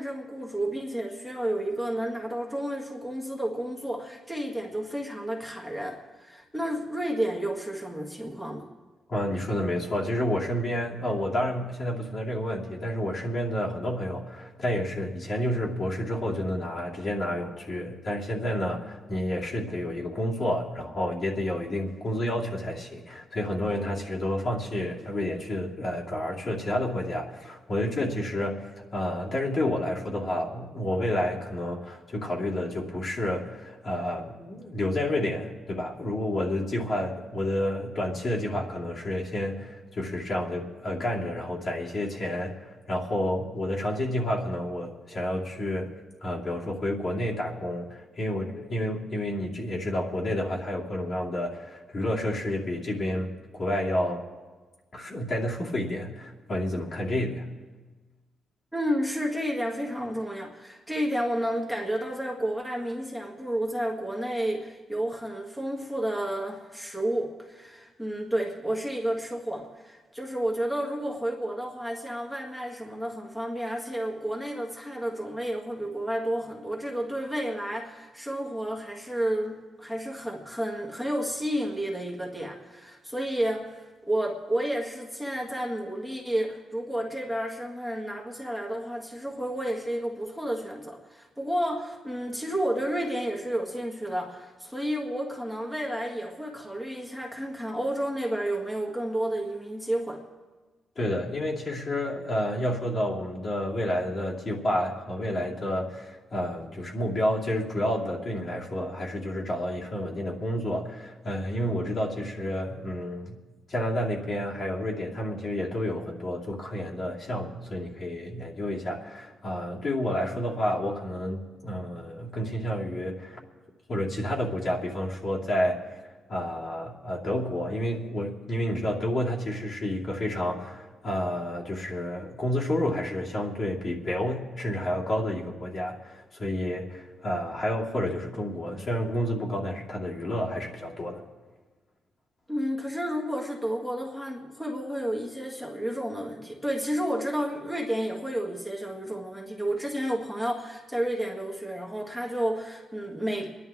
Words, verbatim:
任雇主，并且需要有一个能拿到中位数工资的工作，这一点就非常的卡人。那瑞典又是什么情况呢？啊，你说的没错。其实我身边，呃，我当然现在不存在这个问题，但是我身边的很多朋友，他也是以前就是博士之后就能拿直接拿永居，但是现在呢，你也是得有一个工作，然后也得有一定工资要求才行。所以很多人他其实都放弃瑞典去，呃，转而去了其他的国家。我觉得这其实，呃，但是对我来说的话，我未来可能就考虑的就不是，呃。留在瑞典，对吧？如果我的计划，我的短期的计划可能是先就是这样的呃干着，然后攒一些钱，然后我的长期计划可能我想要去呃，比方说回国内打工，因为我因为因为你也知道，国内的话它有各种各样的娱乐设施，也比这边国外要待得舒服一点，不知道你怎么看这一点？嗯，是这一点非常重要。这一点我能感觉到，在国外明显不如在国内有很丰富的食物。嗯，对，我是一个吃货，就是我觉得如果回国的话，像外卖什么的很方便，而且国内的菜的种类也会比国外多很多，这个对未来生活还是还是很很很有吸引力的一个点，所以。我我也是现在在努力，如果这边身份拿不下来的话，其实回国也是一个不错的选择。不过，嗯，其实我对瑞典也是有兴趣的，所以我可能未来也会考虑一下，看看欧洲那边有没有更多的移民机会。对的，因为其实呃，要说到我们的未来的计划和未来的呃就是目标，其实主要的对你来说还是就是找到一份稳定的工作。呃，因为我知道其实嗯。加拿大那边还有瑞典，他们其实也都有很多做科研的项目，所以你可以研究一下。啊、呃，对于我来说的话，我可能呃更倾向于或者其他的国家，比方说在啊呃德国，因为我因为你知道德国它其实是一个非常呃就是工资收入还是相对比北欧甚至还要高的一个国家，所以呃还有或者就是中国，虽然工资不高，但是它的娱乐还是比较多的。嗯，可是如果是德国的话，会不会有一些小语种的问题？对，其实我知道瑞典也会有一些小语种的问题。我之前有朋友在瑞典留学，然后他就嗯每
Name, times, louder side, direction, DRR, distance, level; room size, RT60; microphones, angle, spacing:
voice 1, 0.0-8.7 58.7-83.8 84.1-100.2 142.5-153.5, right 1 dB, ahead, -2 dB, 1.8 m, -31 dB
voice 2, 9.1-45.9 46.2-54.2 54.9-57.5 101.0-113.4 113.7-123.4 123.9-125.8 126.3-141.2, left 1 dB, 45° left, -4 dB, 2.6 m, -30 dB
28.0 x 11.0 x 3.6 m, 1.3 s
cardioid pair, 105°, 0 cm